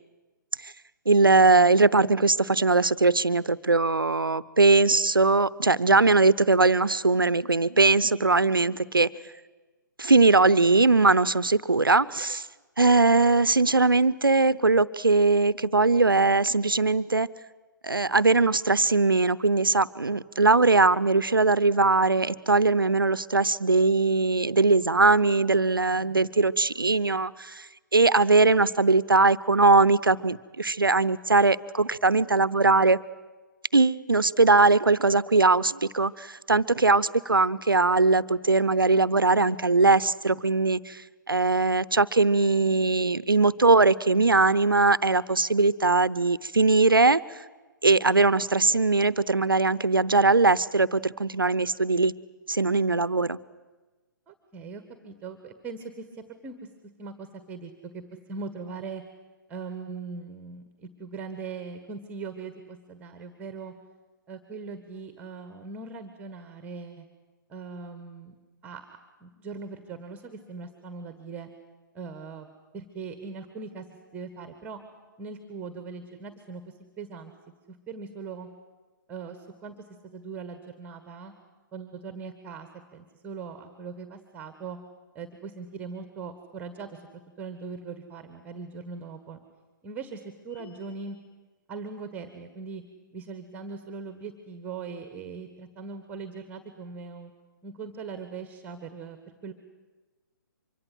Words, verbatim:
Il il reparto in cui sto facendo adesso tirocinio proprio penso cioè già mi hanno detto che vogliono assumermi, quindi penso probabilmente che finirò lì, ma non son sicura. Ehm, sinceramente quello che che voglio è semplicemente, ehm, avere uno stress in meno, quindi sa mhmm, laurearmi, riuscire ad arrivare e togliermi almeno lo stress dei degli esami, del del tirocinio e avere una stabilità economica, quindi riuscire a iniziare concretamente a lavorare in ospedale, qualcosa a cui auspico, tanto che auspico anche al poter magari lavorare anche all'estero, quindi, ehm, ciò che mi il motore che mi anima è la possibilità di finire e avere uno stress in meno e poter magari anche viaggiare all'estero e poter continuare i miei studi lì, se non il mio lavoro. Okay, ho capito. E penso che sia proprio in quest'ultima cosa che hai detto che possiamo trovare, uhm, il più grande consiglio che io ti possa dare, ovvero, uhm, quello di, uhm, non ragionare, uhm, a giorno per giorno. Lo so che sembra strano da dire, uhm, perché in alcuni casi si deve fare, però nel tuo, dove le giornate sono così pesanti, se ti soffermi solo, uhm, su quanto sia stata dura la giornata, quando torni a casa e pensi solo a quello che hai passato, ehm, ti puoi sentire molto scoraggiato, soprattutto nel doverlo rifare magari il giorno dopo. Invece se tu ragioni a lungo termine, quindi visualizzando solo l'obiettivo e e trattando un po' le giornate come un un conto alla rovescia per per quel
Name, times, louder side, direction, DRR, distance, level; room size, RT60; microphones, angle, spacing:
voice 1, 1.1-9.1 10.0-12.5 12.8-17.3 17.8-33.0 33.7-47.4 47.8-52.1 52.5-53.4, right 3 dB, 85° right, 19 dB, 0.8 m, -21 dB
voice 2, 54.3-56.6 57.0-58.0 58.3-59.0 59.5-63.7 64.3-67.0 67.5-68.3 68.6-68.8 69.2-71.5 71.9-72.5 72.7-74.8 75.2-77.3 77.7-78.5 79.1-79.7 80.0-81.3 81.7-84.8 85.1-87.0 87.4-89.4 89.8-91.2 91.7-92.8 93.1-97.3 97.6-99.5, right 4 dB, 15° right, 9 dB, 1.5 m, -40 dB
sound 1, 90.5-91.4, left 6 dB, 85° left, 4.0 m, -53 dB
24.5 x 23.0 x 7.8 m, 1.2 s
figure-of-eight pair, 130°, 11 cm